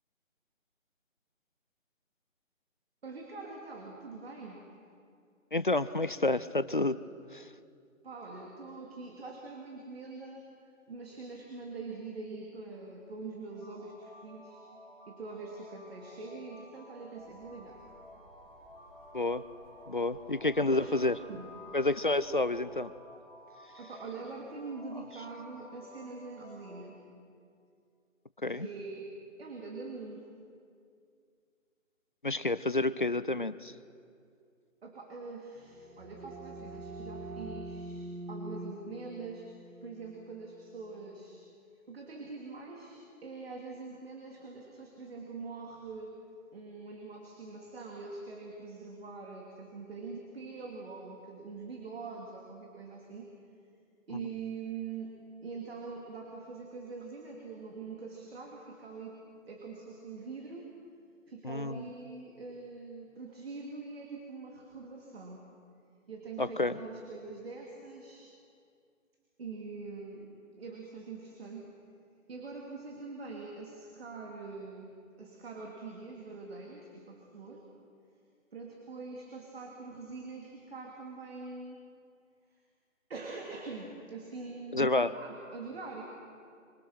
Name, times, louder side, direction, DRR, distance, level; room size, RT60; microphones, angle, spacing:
voice 1, 3.0-4.6 8.0-10.4 10.9-14.6 15.1-17.8 20.7-20.9 21.3-21.5 23.8-27.0 28.5-29.1 29.4-30.3 34.8-39.5 39.8-41.4 41.9-46.2 46.5-53.3 54.1-59.2 59.5-60.7 61.3-65.5 66.1-68.3 69.4-71.7 72.3-77.6 78.5-81.8 83.1-86.0, right 4 dB, 45° right, 0 dB, 2.9 m, -44 dB
voice 2, 5.5-7.0 7.3-7.5 19.1-19.4 19.9-21.2 21.7-22.9 28.4-28.7 32.2-33.7 61.4-61.9 66.4-66.7 84.7-85.1, left 2 dB, 40° left, 15 dB, 0.4 m, -29 dB
Electronic glitter, 13.5-26.8, equal, 5° left, 4.4 m, -54 dB
sound 1, 17.1-22.6, left 1 dB, 15° right, 7.8 m, -55 dB
sound 2, 35.6-41.2, right 1 dB, 80° right, 1.2 m, -45 dB
24.5 x 22.5 x 6.1 m, 2.3 s
figure-of-eight pair, 155°, 41 cm